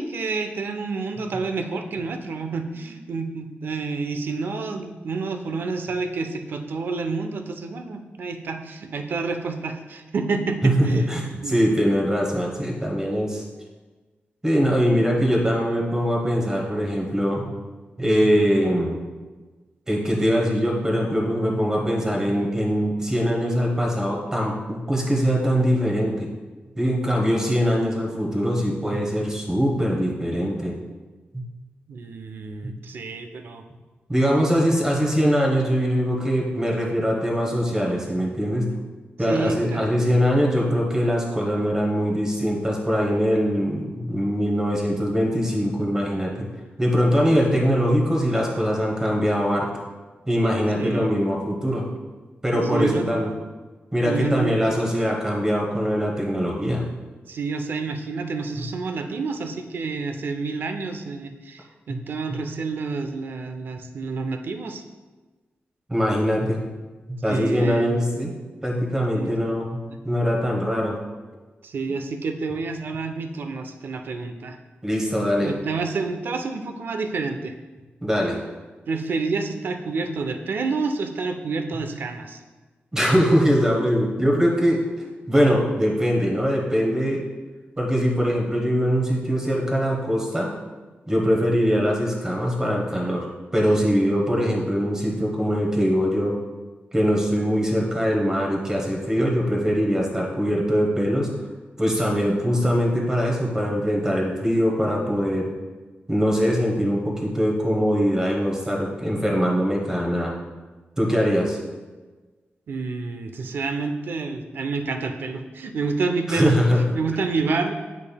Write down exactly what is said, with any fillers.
que tener un mundo tal vez mejor que el nuestro. Eh, y si no, uno por lo menos sabe que se explotó el mundo, entonces bueno, ahí está, ahí está la respuesta. Sí, tienes razón, sí, también es. Sí, no, y mira que yo también me pongo a pensar, por ejemplo, eh, eh, ¿qué te iba a decir yo? Por ejemplo, pues me pongo a pensar en, en cien años al pasado, tampoco es que sea tan diferente. Sí, en cambio, cien años al futuro sí puede ser súper diferente. Mm, sí, pero... Digamos, hace, hace cien años yo digo que me refiero a temas sociales, ¿sí me entiendes? O sea, Sí, hace, hace claro. cien años yo creo que las cosas no eran muy distintas por ahí en el mil novecientos veinticinco, imagínate. De pronto a nivel tecnológico sí las cosas han cambiado harto. Imagínate lo Sí, mismo a futuro. Pero por sí, eso bueno, también, mira que también la bueno, sociedad ha cambiado con lo de la tecnología. sí, o sea, imagínate, nosotros somos latinos, así que hace mil años eh, estaban recién los, la- las- los nativos. Imagínate. O sea, hace cien Sí, años sí, prácticamente no, no era tan raro. sí, así que te voy a hacer ahora es mi turno hacerte una pregunta. Listo, Te, te va a dale. ser, te va a ser un poco más diferente. Dale. ¿Preferirías estar cubierto de pelos o estar cubierto de escamas? Esa pregunta. Yo creo que, bueno, depende, ¿no? Depende, porque si por ejemplo yo vivo en un sitio cerca a la costa, yo preferiría las escamas para el calor. Pero si vivo, por ejemplo, en un sitio como el que vivo yo, que no estoy muy cerca del mar y que hace frío, yo preferiría estar cubierto de pelos, pues también justamente para eso, para enfrentar el frío, para poder, no sé, sentir un poquito de comodidad y no estar enfermándome cada nada. ¿Tú qué harías? Mm, sinceramente, a mí me encanta el pelo. Me gusta mi pelo, me gusta mi barba.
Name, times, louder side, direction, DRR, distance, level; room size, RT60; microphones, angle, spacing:
voice 1, 0.0-11.1 11.4-11.6 15.6-15.8 31.9-33.6 39.2-39.9 50.8-51.1 52.5-53.1 54.0-54.6 57.3-64.8 67.3-67.9 69.1-69.3 71.6-74.6 75.4-77.5 78.9-82.4 112.7-116.5 116.9-117.7, right 4 dB, 60° right, 7 dB, 0.5 m, -29 dB
voice 2, 10.6-13.4 14.4-17.5 18.0-19.0 19.9-26.3 26.8-30.7 31.3-31.4 34.1-38.7 39.2-46.5 46.8-49.7 50.3-51.8 52.4-53.3 53.9-56.9 61.9-62.0 65.9-66.6 67.2-68.3 68.6-69.8 70.0-71.0 74.8-75.5 78.0-78.4 82.9-84.8 85.3-87.2 87.8-90.5 91.1-93.2 93.5-96.3 96.9-101.3 101.8-105.5 106.1-110.3 111.0-111.6 116.3-116.8, equal, 15° right, -1 dB, 1.0 m, -22 dB
8.3 x 5.3 x 2.3 m, 1.3 s
wide cardioid pair, 175°, 4 cm